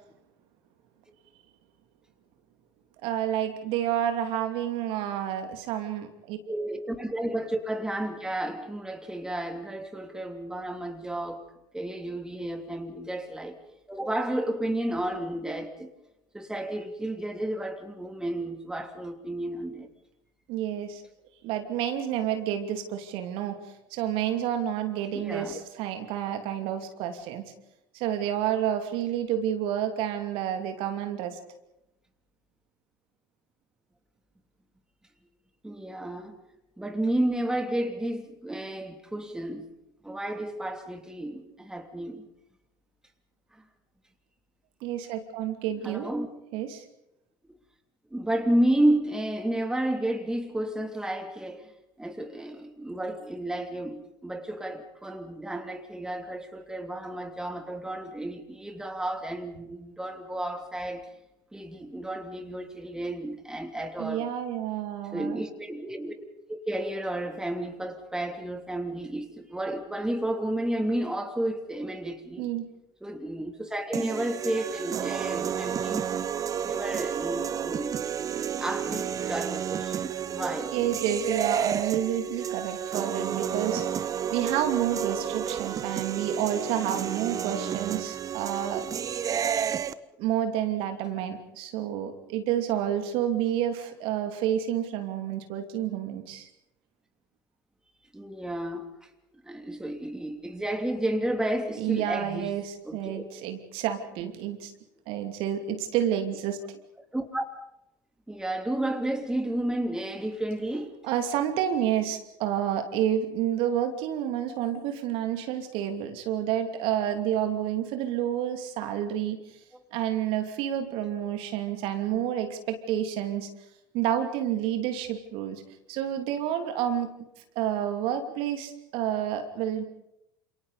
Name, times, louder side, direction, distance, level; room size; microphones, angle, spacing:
voice 1, 3.0-6.4 20.5-21.0 21.4-23.6 23.9-27.5 27.9-31.4 44.8-46.1 46.5-46.8 64.0-65.4 72.4-72.7 80.7-83.9 84.3-88.9 90.2-96.5 101.8-104.7 105.1-106.6 111.0-119.6 119.9-123.5 123.9-125.6 125.9-127.1 127.4-129.8, right 10 dB, 55° right, 2.7 m, -29 dB
voice 2, 6.4-11.5 11.7-13.6 13.9-15.9 16.3-19.9 25.1-25.6 35.6-36.4 36.8-39.7 40.0-42.2 43.5-43.6 45.7-46.3 48.1-51.7 52.0-61.1 61.5-64.3 65.1-72.5 73.0-76.3 76.6-80.7 98.1-98.9 99.4-102.5 102.8-103.2 107.1-107.4 108.3-110.9 119.7-119.8, right 1 dB, 5° right, 3.0 m, -32 dB
sound 1, 73.9-89.9, right 8 dB, 30° right, 1.1 m, -31 dB
29.5 x 28.0 x 4.2 m
figure-of-eight pair, 75°, 11 cm